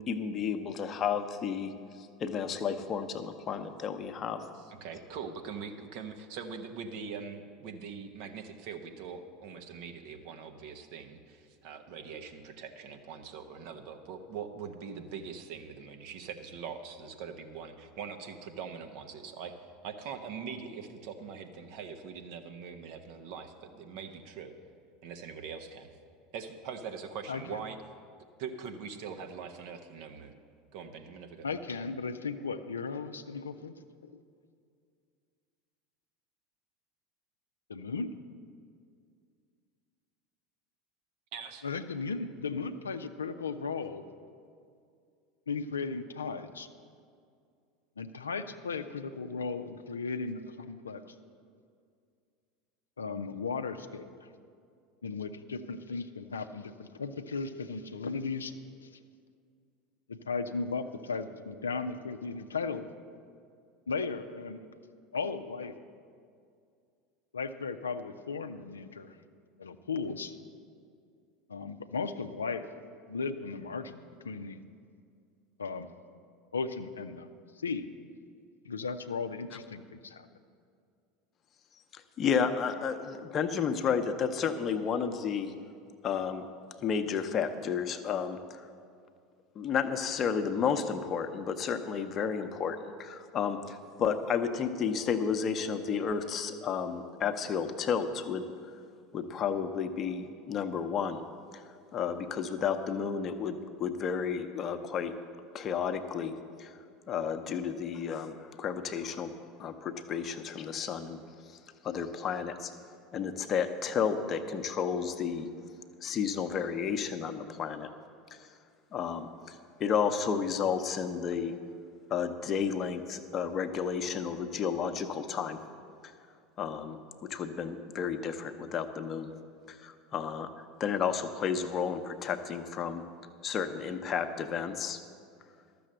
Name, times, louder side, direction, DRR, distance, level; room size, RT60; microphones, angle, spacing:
voice 1, 0.1-1.7 2.0-4.4 81.9-85.5 86.0-86.5 86.8-88.7 89.5-98.4 99.1-101.2 101.5-101.6 101.9-105.1 105.5-106.7 107.1-109.3 109.6-111.2 111.5-111.6 111.8-112.7 113.1-115.5 116.0-117.9 118.3-118.4 118.9-121.5 122.1-125.6 126.0-126.1 126.6-129.3 129.7-133.0 133.4-135.0, left 6 dB, 40° left, 8 dB, 0.9 m, -32 dB
voice 2, 4.7-19.6 19.8-24.6 25.0-25.9 26.3-27.8 28.4-30.4 30.7-31.5 41.3-41.6, right 6 dB, 60° right, 6 dB, 1.0 m, -42 dB
voice 3, 27.3-27.6 31.4-33.7 34.0-34.2 37.7-38.1 41.6-44.1 45.5-46.7 48.0-51.1 53.0-54.3 55.0-58.5 58.8-58.9 60.1-62.9 63.9-64.6 65.1-65.7 67.3-69.2 69.6-70.3 71.5-72.7 73.1-74.6 75.6-75.9 76.5-77.3 77.6-77.9 78.6-80.3, left 4 dB, 85° left, 8 dB, 0.5 m, -36 dB
12.5 x 6.9 x 7.7 m, 2.3 s
figure-of-eight pair, 75°, 0 cm